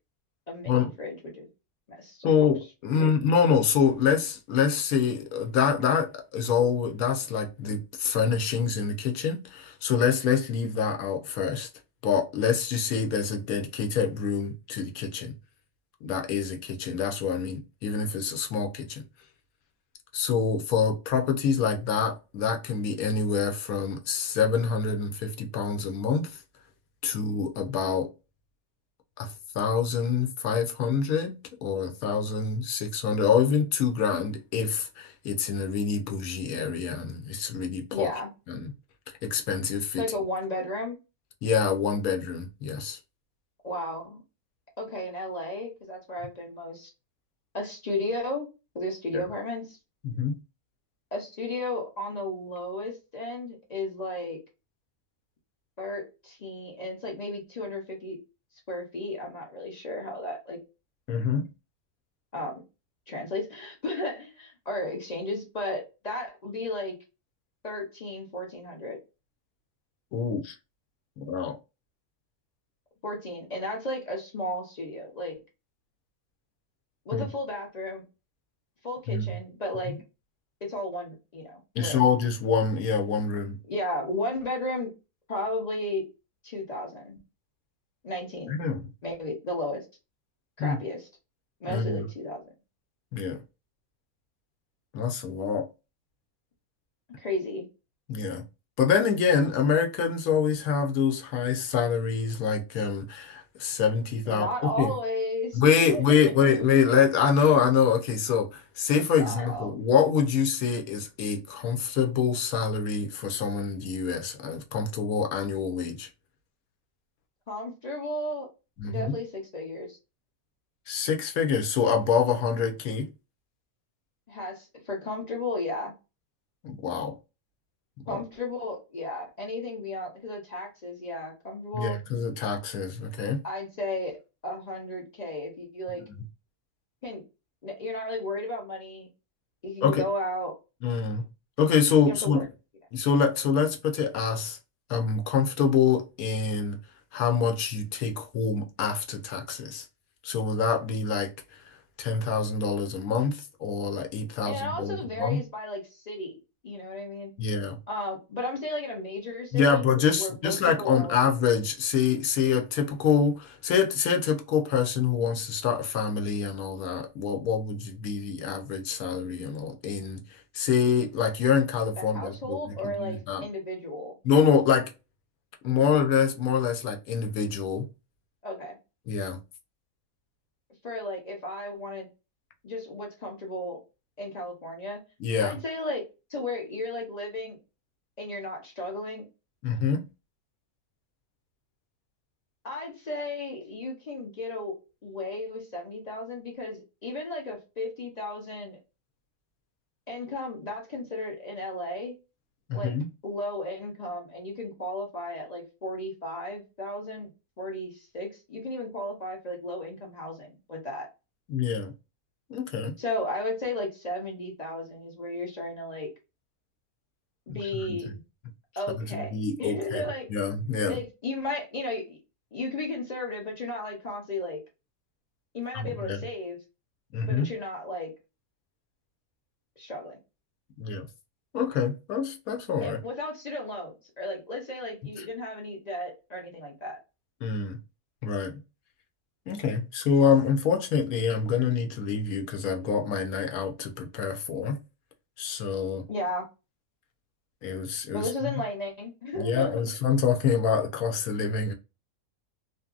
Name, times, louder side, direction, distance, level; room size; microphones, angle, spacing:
voice 1, 0.5-1.5 1.9-2.3 2.9-3.1 37.9-38.3 40.0-41.0 43.6-44.2 44.8-46.9 47.5-48.5 48.7-49.8 51.1-54.4 55.8-58.2 58.7-60.6 62.3-62.5 63.1-66.9 67.6-69.0 73.0-75.4 77.1-78.0 78.8-79.9 80.6-82.1 83.7-84.9 85.3-86.1 86.4-87.2 88.0-88.6 89.0-89.8 90.6-91.1 91.6-92.4 97.2-97.6 104.2-106.6 109.2-109.7 117.5-118.5 118.8-120.0 124.3-125.9 128.1-132.0 133.4-134.2 134.4-136.0 137.0-137.2 137.6-139.1 139.6-140.5 142.1-142.4 154.4-156.4 156.6-157.3 157.9-159.9 160.2-161.2 172.0-174.1 178.4-178.8 180.8-182.1 182.6-183.8 184.2-185.0 185.4-186.0 186.3-187.6 188.2-189.2 192.6-194.7 195.0-198.8 200.1-202.1 202.7-203.0 203.2-207.3 207.6-211.1 213.0-216.1 217.5-218.1 218.8-220.3 220.8-222.2 222.5-224.6 225.5-226.6 227.2-228.1 229.8-230.2 232.8-237.0 246.1-246.5 248.1-249.8, left 2 dB, 45° left, 0.5 m, -34 dB
voice 2, 2.2-11.7 12.0-15.3 16.0-19.0 20.1-26.4 27.0-28.1 29.2-38.1 38.5-38.7 39.2-40.0 41.4-43.0 49.1-49.2 50.0-50.4 61.1-61.5 70.1-70.5 71.2-71.5 77.1-77.2 79.1-79.3 79.9-80.0 81.8-83.6 88.5-88.9 90.6-90.8 91.7-92.0 93.1-93.4 94.9-95.7 98.1-98.4 98.8-104.9 105.5-116.1 118.8-119.1 120.9-123.1 126.6-127.2 128.1-128.2 131.7-133.4 139.8-140.1 140.8-141.2 141.6-142.4 142.9-144.6 144.9-146.8 147.1-149.8 150.2-151.3 152.0-155.4 157.4-157.8 159.5-170.2 170.5-173.5 174.2-174.9 175.6-177.9 179.1-179.4 185.2-185.6 189.6-190.0 202.7-203.1 211.5-211.9 212.5-213.0 217.5-218.0 218.9-220.0 220.3-221.0 225.7-226.2 227.1-227.5 230.8-231.1 231.5-233.0 235.2-235.3 237.4-237.8 238.2-238.6 239.5-244.8 245.4-246.0 247.6-248.3 249.4-251.7, left 6 dB, 75° left, 1.1 m, -26 dB
2.7 x 2.6 x 2.3 m
omnidirectional pair, 1.6 m